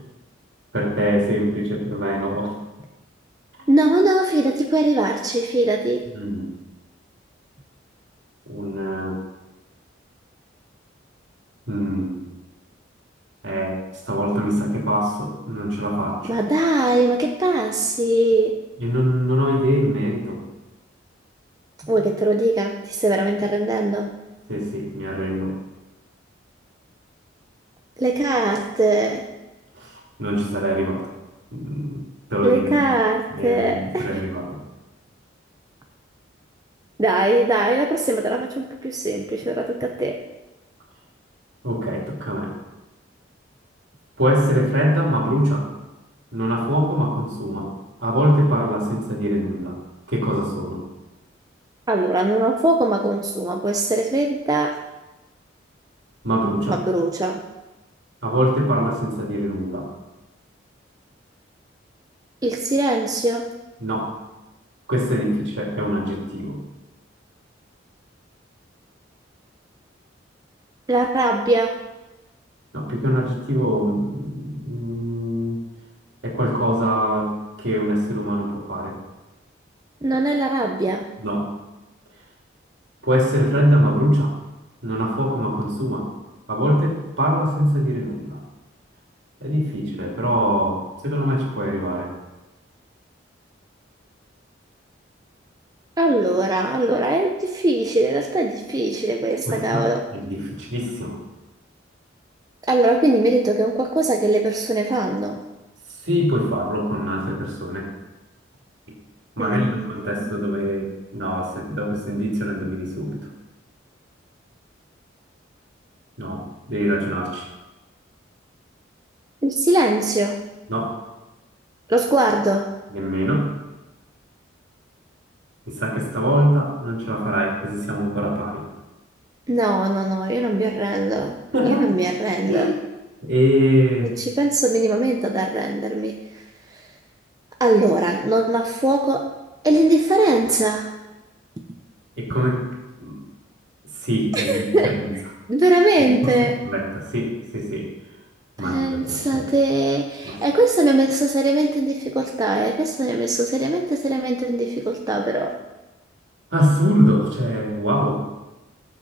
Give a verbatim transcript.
Per te è semplice, per me no. No, no, fidati, puoi arrivarci, fidati. Mm. Un... mm, eh, stavolta mi sa che passo, non ce la faccio. Ma dai, ma che passi? E non, non ho idee in merito. Vuoi che te lo dica? Ti stai veramente arrendendo? Sì, sì, mi arrendo. Le carte, Non ci sarei arrivato. Mm, Te lo le dico, eh, non carte. ci sarei arrivato. Dai, dai, la prossima te la faccio un po' più semplice, ora tocca a te. Ok, tocca a me. Può essere fredda ma brucia, non ha fuoco ma consuma, a volte parla senza dire nulla. Che cosa sono? Allora, non ha fuoco ma consuma, può essere fredda Ma brucia, ma brucia. a volte parla senza dire nulla. Il silenzio? No, questo è difficile, è un aggettivo. La rabbia? No, più che un aggettivo, mm, è qualcosa che un essere umano può fare. Non è la rabbia. No, può essere fredda ma brucia, non ha fuoco ma consuma, a volte parla senza dire nulla. È difficile, però secondo me ci puoi arrivare. Allora, allora, è difficile, in realtà è difficile questa, Questo è cavolo. difficilissimo. Allora, quindi mi hai detto che è un qualcosa che le persone fanno. Sì, puoi farlo con altre persone, magari in un Mm. contesto dove, no, se ti do questo indizio ne indovini subito. No, devi ragionarci. Il silenzio? No, Lo sguardo? nemmeno. Mi sa che stavolta non ce la farai, così siamo ancora pari. No, no, no, io non mi arrendo. Io non mi arrendo. Non E... ci penso minimamente ad arrendermi. Allora, non ha fuoco. E l'indifferenza? e come... Sì, è differenza. Veramente? Corretto, sì, sì, sì. Mannaggia. Pensate. E questo mi ha messo seriamente in difficoltà, eh. Questo mi ha messo seriamente, seriamente in difficoltà, però. Assurdo, cioè, wow.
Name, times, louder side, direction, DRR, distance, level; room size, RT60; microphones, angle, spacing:
voice 1, 0.7-2.5 6.1-6.5 8.5-9.2 11.7-12.3 13.4-16.4 18.8-20.4 24.5-25.6 29.7-31.1 31.5-32.0 32.3-32.9 33.3-34.6 41.6-42.5 44.2-45.7 46.3-47.7 48.0-49.8 50.1-50.8 56.2-56.8 58.2-59.9 63.8-64.1 64.9-66.6 72.7-75.6 76.2-77.3 77.6-79.0 81.2-81.5 83.0-84.3 84.8-86.1 86.5-88.4 89.4-92.1 99.5-99.9 100.1-101.2 106.0-107.9 109.4-113.3 116.2-117.5 120.7-121.0 122.9-123.5 125.7-128.6 131.5-131.9 132.5-132.7 133.2-134.2 142.2-142.7 143.0-143.2 143.9-145.1 146.0-146.3 146.6-147.9 148.6-149.4 150.2-150.4 156.5-158.2, equal, 70° right, -1 dB, 2.7 m, -23 dB
voice 2, 3.7-6.1 16.3-18.6 21.8-24.1 28.0-29.3 32.4-34.2 37.0-40.2 51.9-54.8 56.7-57.4 62.4-63.5 70.9-71.8 80.0-81.1 96.0-100.0 102.7-105.4 109.4-110.3 119.4-120.4 121.9-122.7 129.5-131.4 131.6-132.7 134.0-136.4 136.7-136.8 137.6-139.3 139.6-140.9 144.3-144.9 145.5-146.6 148.6-155.5, right 2 dB, 20° right, 2 dB, 0.6 m, -21 dB
14.0 x 7.4 x 4.1 m, 1.0 s
head